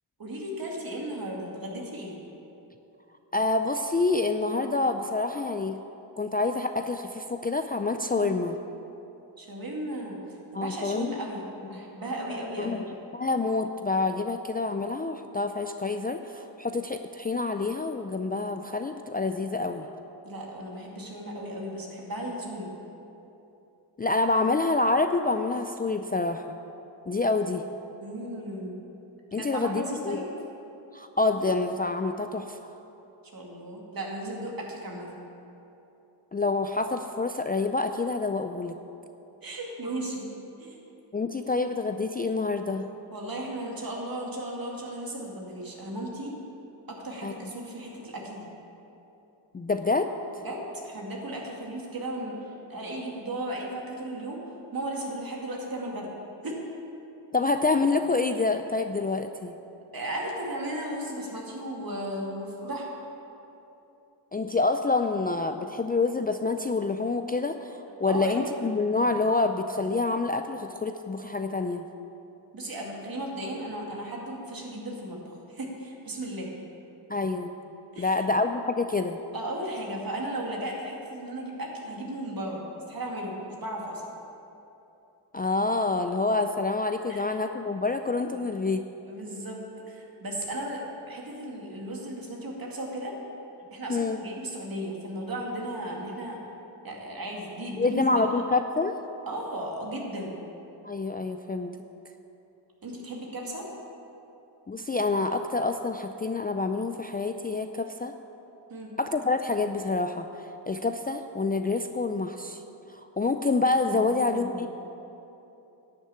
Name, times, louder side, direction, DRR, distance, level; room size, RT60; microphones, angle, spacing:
voice 1, 0.2-2.2 8.1-8.3 9.4-12.8 20.2-22.7 28.0-28.7 29.4-30.2 33.3-35.1 39.4-40.3 40.6-40.8 43.1-46.3 46.9-48.5 50.4-52.4 52.7-54.4 54.7-56.1 56.4-56.6 59.9-62.9 68.1-68.6 72.5-76.5 77.9-78.2 79.3-82.6 82.9-84.0 87.1-87.3 88.3-88.4 89.0-89.6 89.9-93.2 93.7-96.4 96.8-98.4 99.3-100.3 102.8-103.7 108.7-108.9 113.9-114.7, right 1 dB, 50° right, -1 dB, 2.4 m, -35 dB
voice 2, 3.3-5.8 6.2-8.5 10.5-11.1 12.6-12.8 13.1-19.9 24.0-26.5 27.1-27.6 29.3-30.2 30.9-32.7 36.3-38.8 41.1-42.9 47.2-47.3 49.5-50.1 57.3-59.5 64.3-71.9 77.1-77.5 78.0-79.2 85.3-88.8 93.9-94.2 97.7-99.0 100.8-101.8 104.7-108.1 109.0-112.6 112.9-114.7, left 3 dB, 20° left, 6 dB, 0.4 m, -27 dB
11.0 x 6.7 x 8.6 m, 2.9 s
wide cardioid pair, 85°, 44 cm